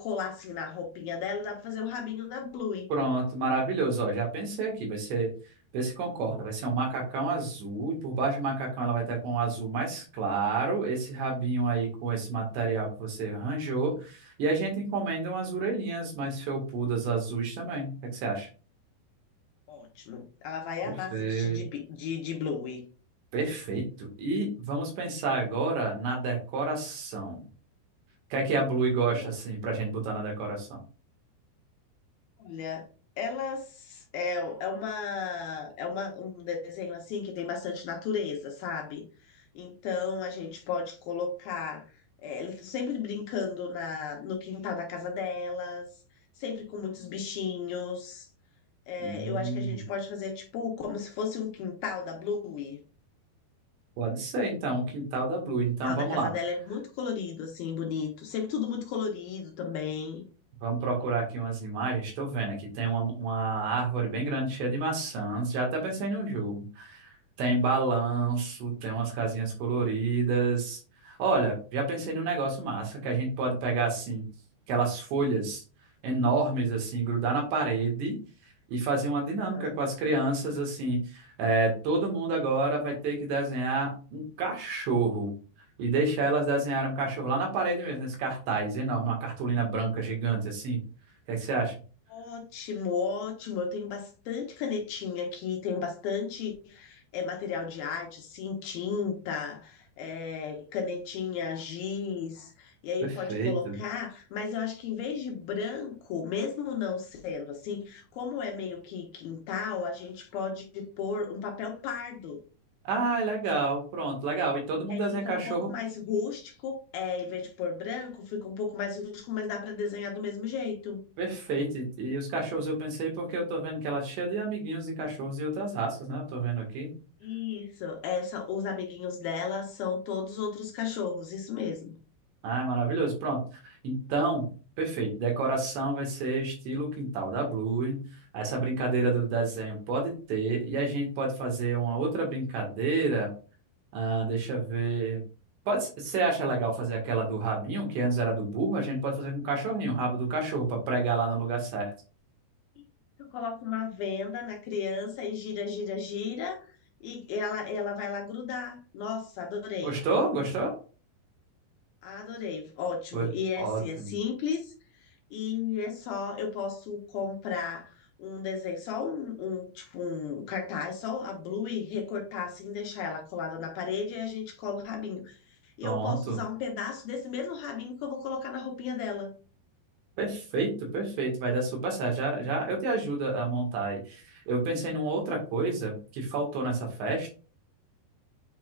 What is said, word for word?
colar assim na roupinha dela, dá pra fazer o rabinho da Bluey. Pronto, maravilhoso. Ó, já pensei aqui, vai ser, vê se concorda, vai ser um macacão azul, e por baixo do macacão ela vai estar com um azul mais claro, esse rabinho aí com esse material que você arranjou, e a gente encomenda umas orelhinhas mais felpudas azuis também. O que é que você acha? Ótimo. Ela vai amar se vestir de, Perfeito. bi- de, de Bluey. Perfeito. E vamos pensar agora na decoração. O que é que a Blue gosta, assim, pra gente botar na decoração? Olha, elas é, é uma é uma, um desenho assim que tem bastante natureza, sabe? Então a gente pode colocar é, eles sempre brincando na, no quintal da casa delas, sempre com muitos bichinhos. É, eu acho que a gente Hum, pode fazer tipo como se fosse um quintal da Bluey. pode ser, então, o quintal da Blue. O Então, quintal da vamos casa lá. dela é muito colorido, assim, bonito. Sempre tudo muito colorido também. Vamos procurar aqui umas imagens. Estou vendo aqui, tem uma, uma árvore bem grande, cheia de maçãs. Já até pensei no jogo. Tem balanço, tem umas casinhas coloridas. Olha, já pensei num negócio massa que a gente pode pegar assim, aquelas folhas enormes assim, grudar na parede e fazer uma dinâmica com as crianças assim. É, todo mundo agora vai ter que desenhar um cachorro e deixar elas desenharem um cachorro lá na parede mesmo, nesse cartaz enorme, uma cartolina branca gigante assim. O que é que você acha? Ótimo, ótimo. Eu tenho bastante canetinha aqui, tenho bastante é, material de arte, assim, tinta, é, canetinha, giz, e aí pode Perfeito. colocar, mas eu acho que em vez de branco, mesmo não sendo assim, como é meio que quintal, a gente pode pôr um papel pardo. Ah, legal, pronto, legal. E todo E mundo aí desenha fica um pouco cachorro. mais rústico, é, em vez de pôr branco, fica um pouco mais rústico, mas dá para desenhar do mesmo jeito. Perfeito. E, e os cachorros eu pensei porque eu tô vendo que ela é cheia de amiguinhos de cachorros e outras raças, né? Eu tô vendo aqui. Isso, essa, os amiguinhos dela são todos outros cachorros, isso mesmo. Ah, maravilhoso. Pronto. Então, perfeito. Decoração vai ser estilo quintal da Blue. Essa brincadeira do desenho pode ter. E a gente pode fazer uma outra brincadeira. Ah, deixa eu ver. Pode, você acha legal fazer aquela do rabinho, que antes era do burro? A gente pode fazer com o cachorrinho, o rabo do cachorro, para pregar lá no lugar certo. Tu coloca uma venda na criança e gira, gira, gira, e ela, ela vai lá grudar. Nossa, adorei, Gostou? Gostou? adorei, ótimo. Foi E é assim, é ótimo. simples, e é só, eu posso comprar um desenho, só um, um, tipo um cartaz, só a Blue e recortar assim, deixar ela colada na parede e a gente cola o rabinho. E eu posso usar Pronto. um pedaço desse mesmo rabinho que eu vou colocar na roupinha dela. Perfeito, perfeito, vai dar super certo. Já, já eu te ajudo a montar aí. Eu pensei numa outra coisa que faltou nessa festa,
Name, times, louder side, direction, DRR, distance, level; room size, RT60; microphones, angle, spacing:
voice 1, 0.0-2.9 19.7-22.8 29.2-29.3 32.4-32.9 33.2-41.9 42.2-45.9 46.4-48.3 48.9-52.8 55.8-60.2 79.5-79.7 92.1-112.4 114.9-121.0 127.2-131.9 153.2-160.0 162.0-179.3, left 6 dB, 75° left, 3 dB, 2.5 m, -34 dB
voice 2, 2.9-5.3 5.7-18.5 20.8-21.7 23.3-27.4 28.3-30.8 49.0-49.8 54.0-56.3 60.6-67.1 67.4-74.2 74.7-75.6 76.0-78.2 78.7-85.3 85.8-90.8 91.3-91.7 103.3-103.8 112.9-115.7 121.2-126.9 132.4-134.5 134.8-138.0 138.3-143.3 143.9-145.2 145.7-151.9 159.8-160.7 163.1-163.3 163.6-164.1 175.8-176.4 180.2-187.3, right 3 dB, 85° right, 1 dB, 4.0 m, -29 dB
8.6 x 4.5 x 2.4 m, 0.36 s
omnidirectional pair, 4.9 m